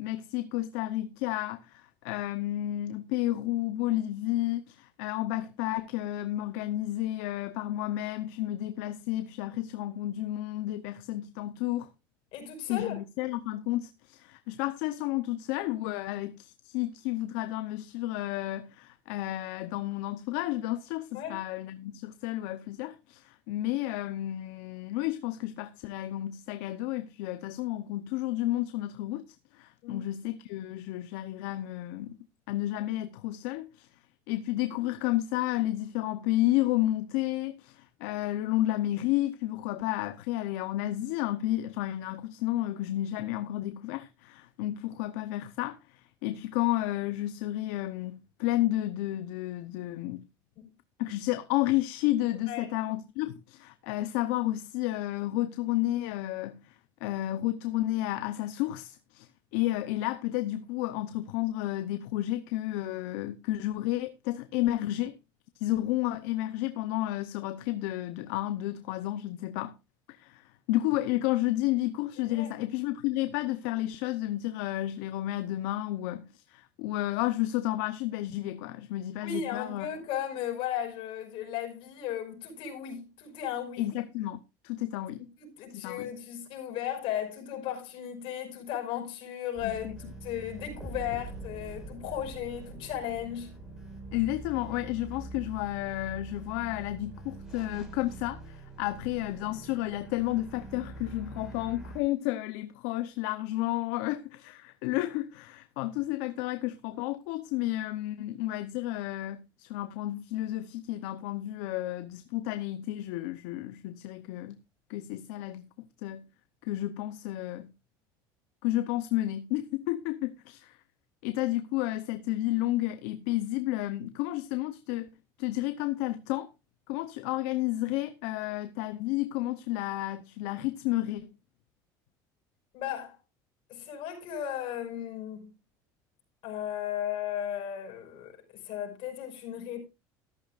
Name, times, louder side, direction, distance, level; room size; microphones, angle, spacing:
voice 1, 0.0-11.9 12.7-29.3 29.5-32.2 32.5-33.9 34.3-50.3 51.0-56.8 57.0-65.2 65.6-69.8 70.1-79.9 83.8-85.3 85.7-86.1 89.6-90.1 94.1-114.6 114.9-116.3 116.6-117.7 118.6-120.8 121.2-125.1 125.4-126.5 126.9-131.3, left 15 dB, 75° left, 0.8 m, -31 dB
voice 2, 12.3-13.0 21.1-21.4 29.8-30.1 50.6-50.7 52.5-52.7 72.2-72.5 79.2-83.9 85.2-89.9 90.2-93.6 132.7-133.2 133.7-135.5 136.4-139.8, left 10 dB, 60° left, 5.5 m, -36 dB
sound 1, 89.6-102.0, right 2 dB, 5° right, 5.4 m, -44 dB
13.5 x 13.5 x 2.5 m
supercardioid pair, 110°, 10 cm